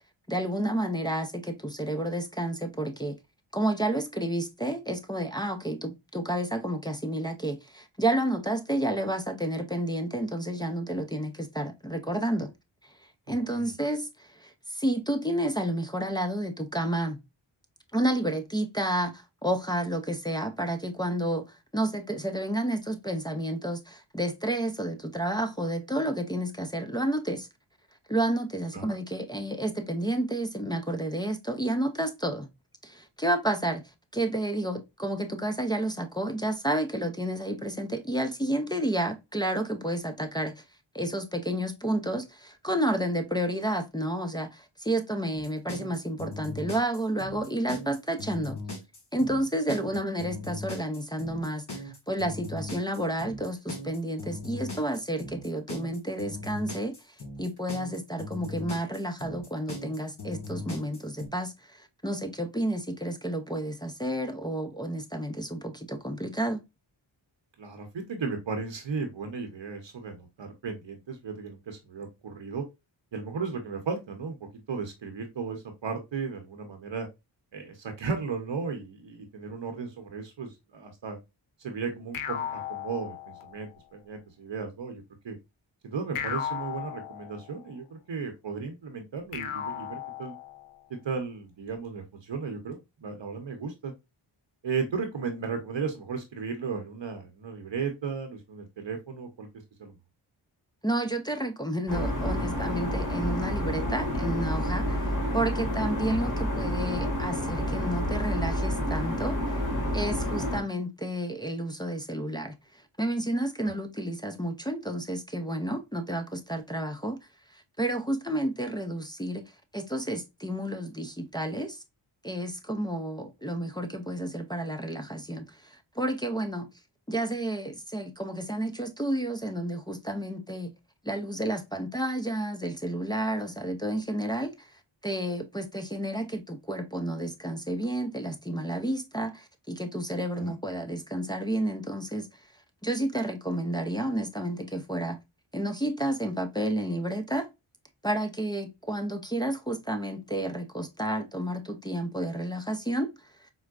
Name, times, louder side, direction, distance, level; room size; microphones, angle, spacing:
voice 1, 0.3-3.2 3.5-12.5 13.3-14.1 14.7-17.2 17.9-19.1 19.4-21.5 21.7-27.5 28.1-32.5 32.8-33.8 34.1-40.5 40.9-48.6 49.1-56.9 57.4-61.5 62.0-66.6 100.8-109.4 109.9-112.5 113.0-117.2 117.8-119.4 119.7-121.8 122.2-125.5 126.0-126.7 127.1-130.7 131.1-134.5 135.0-142.3 142.8-145.2 145.5-147.5 148.0-153.1, right 1 dB, 10° left, 0.5 m, -30 dB
voice 2, 13.3-13.7 28.7-28.9 49.9-50.0 67.6-72.6 73.1-74.4 74.7-77.1 77.5-81.2 81.6-85.4 85.8-90.3 90.9-93.9 94.6-99.5 99.8-100.0 113.6-113.7 140.4-140.5, right 5 dB, 60° right, 0.8 m, -35 dB
sound 1, 45.3-61.3, left 2 dB, 55° left, 1.6 m, -39 dB
sound 2, 82.1-83.8 86.1-87.7 89.3-90.8, left 9 dB, 90° left, 0.6 m, -36 dB
sound 3, 101.9-110.6, equal, 40° left, 1.4 m, -29 dB
4.5 x 2.1 x 2.4 m
cardioid pair, 40°, 49 cm